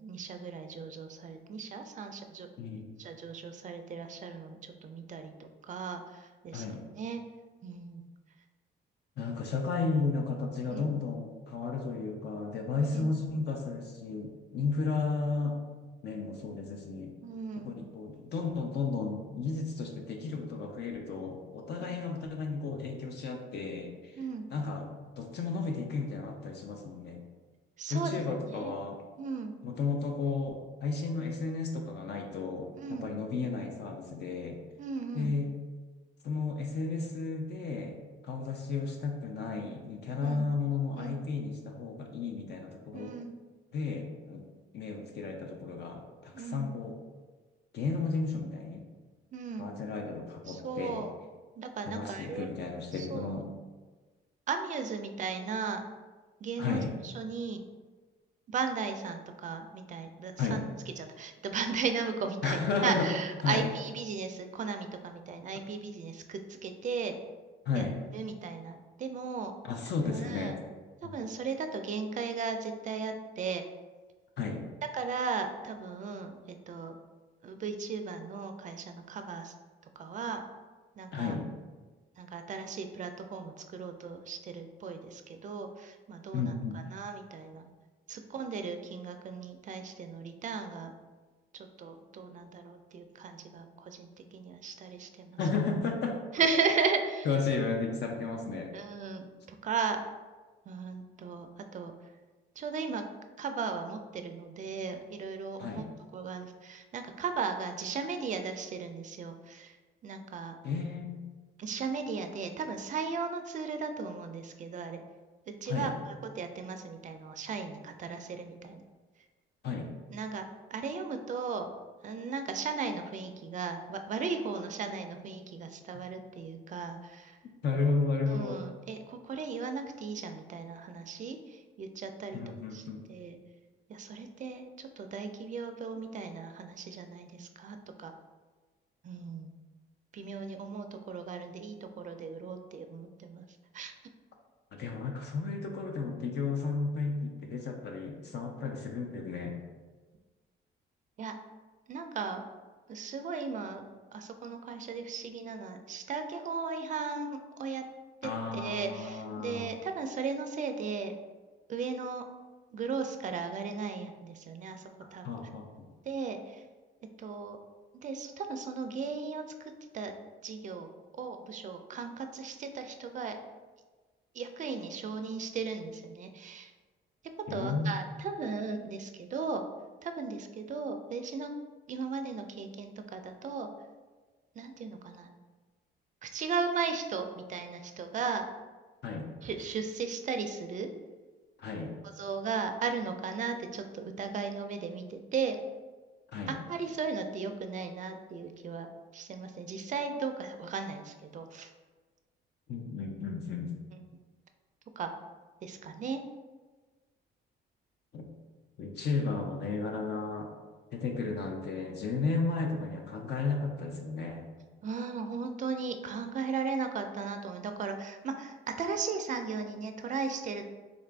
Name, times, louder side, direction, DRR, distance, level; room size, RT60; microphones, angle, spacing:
voice 1, 0.0-2.5 3.0-6.6 7.0-7.2 7.6-8.0 10.7-10.9 12.8-13.1 17.2-17.8 21.8-22.0 24.2-24.5 27.8-28.7 29.2-29.6 32.8-33.1 34.8-35.3 40.2-40.5 40.9-41.2 42.9-43.3 46.3-46.7 49.3-49.7 50.5-51.2 51.6-52.5 52.9-53.4 54.5-55.8 56.4-57.6 58.5-60.6 61.0-67.2 67.7-67.9 68.1-69.5 70.1-70.6 71.0-73.6 74.9-77.0 77.4-79.5 80.0-80.4 81.0-81.4 82.2-87.7 88.1-90.9 91.5-95.4 96.3-97.3 98.7-100.0 100.7-101.5 101.7-101.9 102.6-103.0 103.4-105.8 106.1-109.8 110.0-110.6 111.6-115.0 115.5-118.8 120.1-120.4 120.7-121.7 122.0-127.4 128.3-132.4 132.7-132.8 133.1-133.4 133.9-138.1 139.0-139.5 140.1-143.4 143.7-143.9 151.2-151.3 151.9-152.5 152.9-157.8 158.2-161.1 161.7-162.2 162.7-165.3 166.0-166.6 167.2-167.6 168.0-170.2 170.4-173.4 174.3-176.7 177.2-179.6 180.0-181.5 181.9-183.7 184.6-185.3 186.2-188.5 189.4-190.9 192.2-195.6 196.7-201.7 203.9-204.0 205.0-205.1 205.6-206.2 214.8-220.7, right 5 dB, 40° right, 7 dB, 0.4 m, -36 dB
voice 2, 2.6-3.0 6.5-6.8 9.2-15.6 16.0-17.1 17.6-24.2 24.5-24.9 25.2-27.2 27.9-29.0 29.6-34.6 35.1-35.5 36.2-43.2 43.7-44.5 44.7-47.0 47.7-48.8 49.6-51.0 51.8-53.5 56.6-56.9 60.4-60.7 62.4-63.1 63.4-63.7 67.7-68.0 69.6-70.6 71.0-71.2 74.4-74.6 81.1-81.5 86.3-86.8 95.4-96.2 97.3-98.7 105.6-105.9 110.6-111.3 115.7-115.9 119.6-119.9 127.6-128.7 132.3-133.0 144.7-149.6 158.2-159.7 165.2-165.9 177.5-177.9 189.0-189.3 191.6-191.9 196.3-196.6 202.7-203.7 208.1-208.2 208.8-210.5 210.9-214.5, left 4 dB, 60° left, 2 dB, 0.5 m, -33 dB
3.8 x 2.4 x 3.3 m, 1.3 s
cardioid pair, 90°, 20 cm